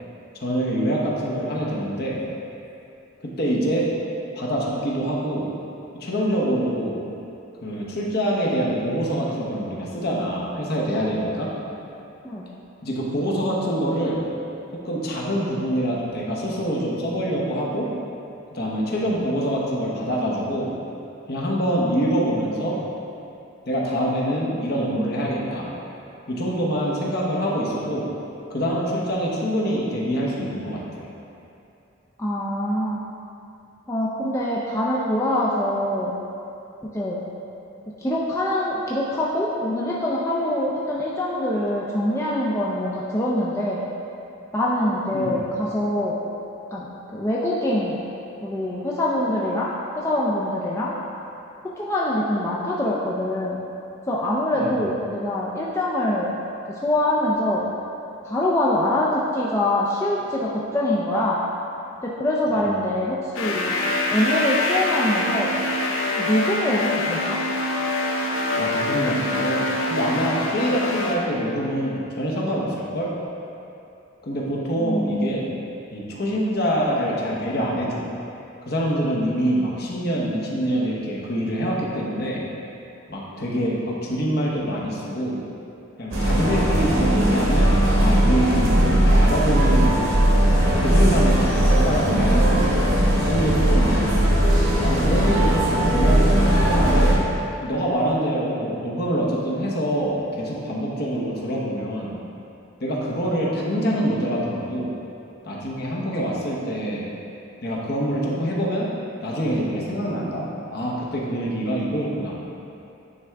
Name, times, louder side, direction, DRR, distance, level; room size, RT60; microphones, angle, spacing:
voice 1, 0.4-2.2 3.2-3.9 4.4-5.5 5.9-7.0 7.6-11.5 12.8-14.2 14.7-17.9 18.5-20.7 21.3-22.8 23.6-25.7 26.3-28.1 28.5-31.1 45.1-45.4 54.6-54.8 62.5-62.8 68.6-69.6 69.9-73.1 74.2-75.5 75.9-78.0 78.6-82.4 83.1-85.4 86.0-90.4 90.8-92.6 93.2-94.1 94.8-97.2 97.6-102.1 102.8-104.9 105.4-107.0 107.6-108.9 109.2-112.4, equal, 50° left, -4 dB, 0.9 m, -25 dB
voice 2, 32.2-33.0 33.9-36.1 36.9-37.3 38.0-43.8 44.5-46.2 46.7-48.0 48.4-50.9 51.8-53.6 54.1-56.3 56.7-57.7 58.2-61.4 62.0-63.7 64.1-65.6 66.2-67.4 74.8-75.5 93.8-94.5, left 1 dB, 15° left, -6 dB, 0.4 m, -24 dB
sound 1, 63.3-71.1, left 2 dB, 80° left, 0.7 m, -25 dB
sound 2, 86.1-97.2, right 1 dB, 85° right, 1.4 m, -18 dB
9.4 x 3.6 x 3.4 m, 2.7 s
head